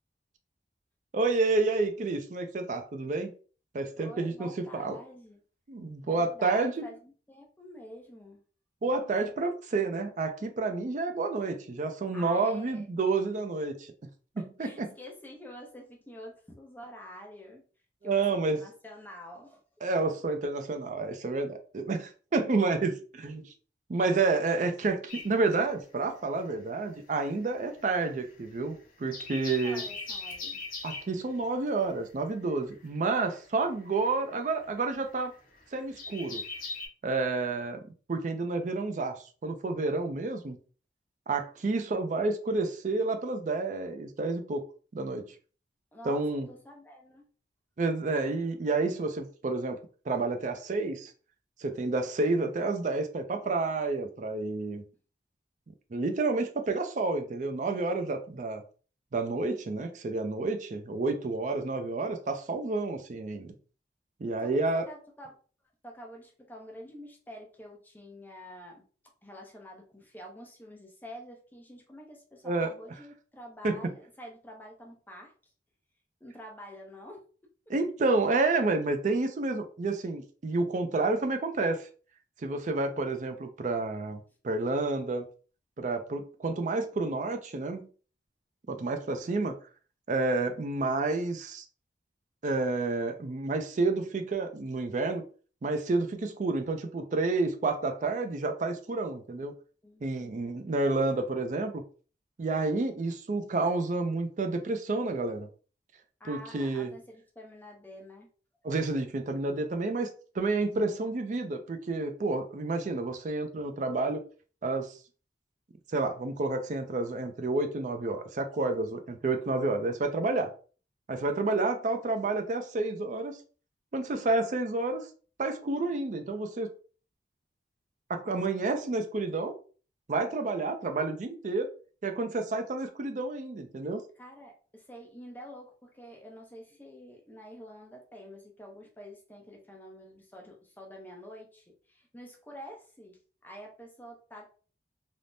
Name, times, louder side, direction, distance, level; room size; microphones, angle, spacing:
voice 1, 1.1-3.3 3.7-5.0 5.7-6.9 8.8-13.9 14.4-14.9 18.0-18.6 19.8-23.5 23.9-29.8 30.8-35.3 35.7-36.4 37.0-37.8 38.1-40.6 41.3-44.6 44.9-45.3 46.0-46.5 47.8-49.8 50.1-51.1 51.6-54.8 55.9-58.6 59.1-63.6 64.2-64.9 72.4-72.7 73.6-73.9 77.7-81.9 82.4-85.2 85.8-87.9 88.7-89.5 90.1-91.6 92.4-95.2 95.6-99.5 100.0-101.8 102.4-105.5 106.3-106.9 108.6-114.2 114.6-114.9 115.9-120.5 121.1-123.4 123.9-125.0 125.4-126.7 128.1-129.5 130.1-131.7 132.0-134.0, right 3 dB, 45° right, 0.4 m, -30 dB
voice 2, 4.0-5.4 6.0-8.4 12.1-12.9 14.4-17.6 18.0-19.6 29.6-30.6 45.9-47.3 59.3-59.4 64.4-65.4 65.8-68.8 69.2-75.5 76.2-77.2 99.8-100.6 106.2-108.3 134.2-144.5, equal, 10° left, 0.6 m, -47 dB
sound 1, 25.1-26.5 26.8-36.9, left 3 dB, 50° left, 0.8 m, -41 dB
3.3 x 2.0 x 2.6 m
head